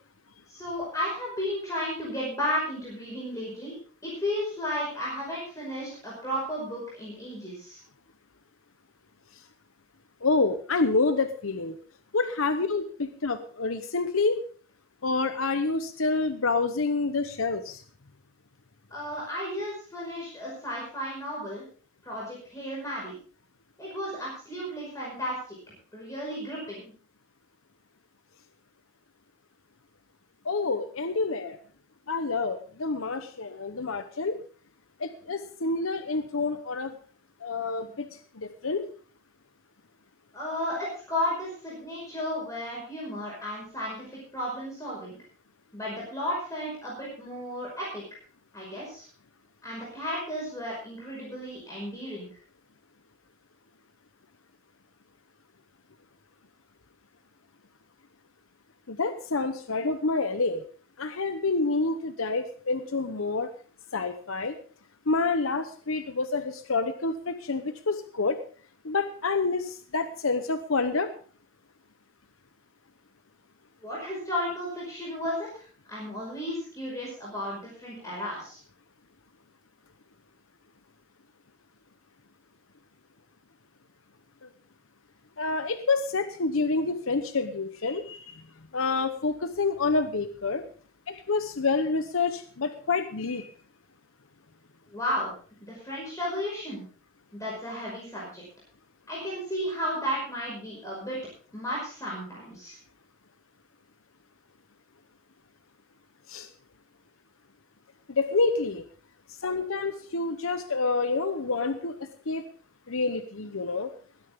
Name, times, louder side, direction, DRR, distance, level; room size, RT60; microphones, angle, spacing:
voice 1, 0.5-7.8 18.9-21.6 22.0-23.2 23.8-25.4 25.9-26.8 40.3-45.2 45.7-48.0 48.5-49.1 49.6-52.3 73.8-78.6 94.9-95.3 95.6-96.8 97.3-98.4 99.1-101.2 101.5-102.8, equal, 15° left, -5 dB, 5.5 m, -33 dB
voice 2, 10.2-11.8 12.1-14.4 15.0-17.8 30.4-31.6 32.1-34.4 35.0-36.9 37.4-38.1 38.4-38.8 58.9-60.6 61.0-63.5 63.9-64.5 65.1-68.4 68.8-71.1 85.4-88.2 88.7-90.6 91.1-93.4 106.3-106.5 108.1-108.8 109.4-111.9 112.3-112.4 112.9-113.9, left 3 dB, 85° left, 9 dB, 1.0 m, -28 dB
21.5 x 10.0 x 3.7 m, 0.42 s
head